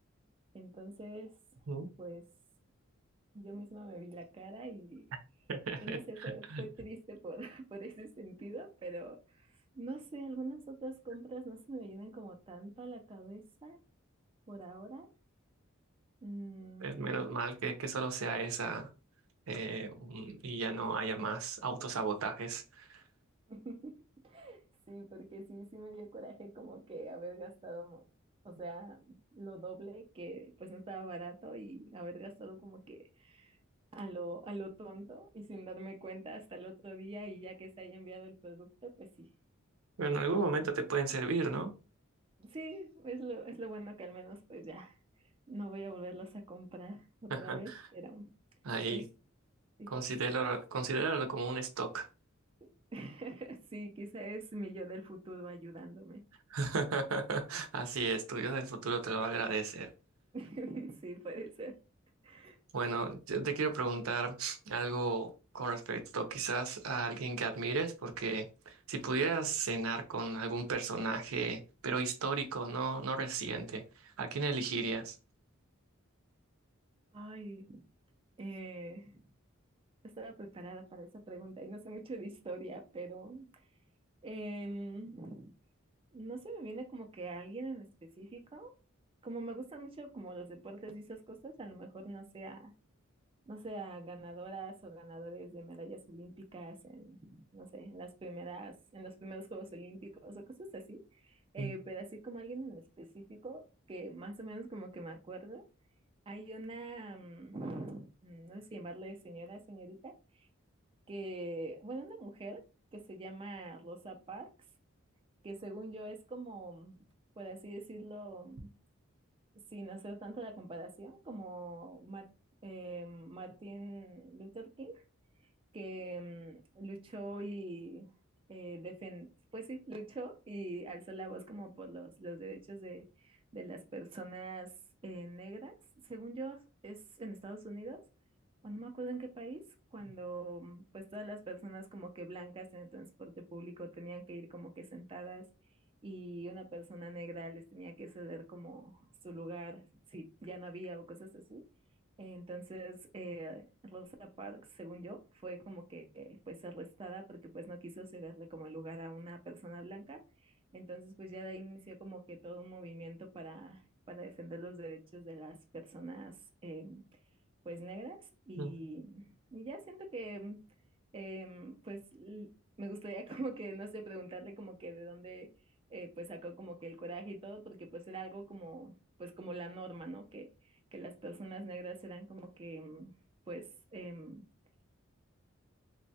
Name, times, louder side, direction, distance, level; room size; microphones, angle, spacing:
voice 1, 0.5-1.4 2.0-2.3 3.3-5.1 5.8-13.8 14.5-15.1 16.2-17.3 23.5-24.6 24.9-28.1 28.4-33.6 33.9-39.3 42.4-45.0 45.5-48.3 48.9-49.1 49.8-49.9 52.6-56.2 60.3-61.8 62.2-62.6 77.1-77.8 78.4-79.2 80.0-83.6 84.2-85.5 86.1-88.7 89.2-92.7 93.5-105.6 106.3-110.5 111.1-112.6 112.9-114.5 115.4-117.1 117.4-118.7 119.7-122.3 122.6-125.0 125.7-128.1 128.5-134.7 135.0-135.8 136.0-138.1 138.6-139.6 139.9-145.5 146.0-151.6 152.2-167.1 167.6-170.6 171.1-172.5 172.8-175.5 175.9-183.2 183.5-184.5, right 2 dB, 25° right, 0.4 m, -45 dB
voice 2, 5.5-6.6 16.8-18.9 19.5-23.0 40.0-41.7 47.3-47.8 48.6-49.0 49.9-52.1 56.5-59.9 62.7-75.1 101.6-101.7 168.6-168.7, right 4 dB, 90° right, 0.5 m, -35 dB
3.1 x 2.2 x 2.7 m
head